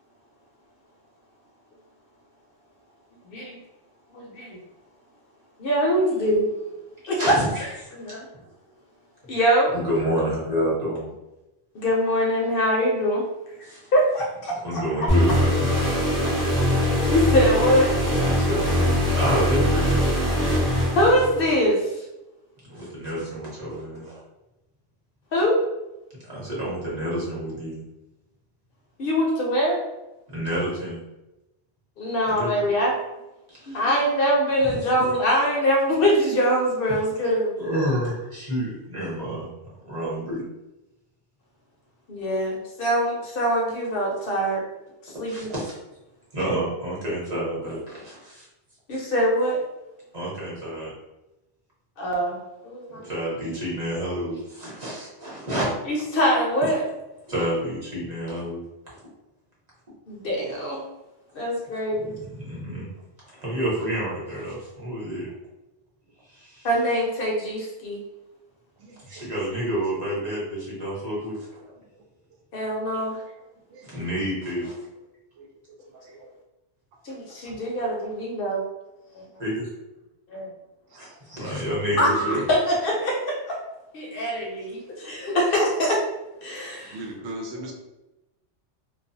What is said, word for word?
Babe, what's Ben? Yeah, who's Ben? Yo. Good morning, Gato. Good morning, how are you doing? I'm doing good. You said what? Who is this? With the Nelson with your ass. Who? I said I'm with the Nettleton with you. You went to where? The Nettleton. No, baby, I, I ain't never been to Jones. I ain't never went to Jonesboro School. Oh, shit. Never mind. Around the brick. Yeah, sound, sound like you about tired. Sleeping. Uh-uh. Uncle ain't tired, though. You said what? Uncle ain't tired. Uh. I'm tired of these cheating ass hoes. You tired of what? Tired of these cheating ass hoes. Damn. That's crazy. Mm-hmm. Oh, your friend right there, though. Who is it? Her name Tajiski. She got a nigga or a baby daddy that she don't fuck with? Hell no. Need this. She, she did got a D V though. Niggas? Yeah. Nah, your nigga shit. He added me.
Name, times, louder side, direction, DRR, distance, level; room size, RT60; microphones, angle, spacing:
voice 1, 4.1-4.6 5.6-6.5 7.0-7.2 7.9-8.2 9.3-9.7 11.7-13.2 13.9-14.8 17.1-17.9 21.0-21.9 25.3-25.6 29.0-29.8 32.0-32.9 33.7-37.5 42.1-44.6 45.2-45.5 48.9-49.6 52.0-52.4 52.6-53.1 55.9-56.8 60.1-60.8 61.3-62.1 66.6-68.0 72.5-73.2 77.0-78.6 80.3-80.4 82.0-83.6 83.9-86.0 86.4-87.0, equal, 60° left, -2 dB, 0.7 m, -23 dB
voice 2, 7.2-7.5 9.7-11.1 13.6-13.8 14.6-15.7 16.0-16.9 18.3-20.1 22.7-24.2 26.3-27.8 30.3-31.0 32.3-32.6 33.5-33.8 34.6-34.8 37.6-39.5 39.8-40.4 44.1-44.3 45.2-45.7 46.3-48.5 48.9-49.0 50.1-50.9 53.0-55.7 57.3-58.6 62.0-62.9 63.3-65.3 66.3-66.7 69.0-71.7 73.8-74.8 79.4-79.5 81.0-82.4, equal, 35° right, -7 dB, 1.0 m, -29 dB
sound 1, 15.1-21.5, equal, 20° right, 0.6 m, -22 dB
voice 3, 68.8-69.2 73.2-73.3 73.7-73.9 75.4-75.5 75.9-76.3 77.1-77.9 82.0-82.5 86.8-87.7, right 2 dB, 85° right, 1 dB, 0.9 m, -36 dB
2.3 x 2.2 x 2.6 m, 0.96 s
omnidirectional pair, 1.2 m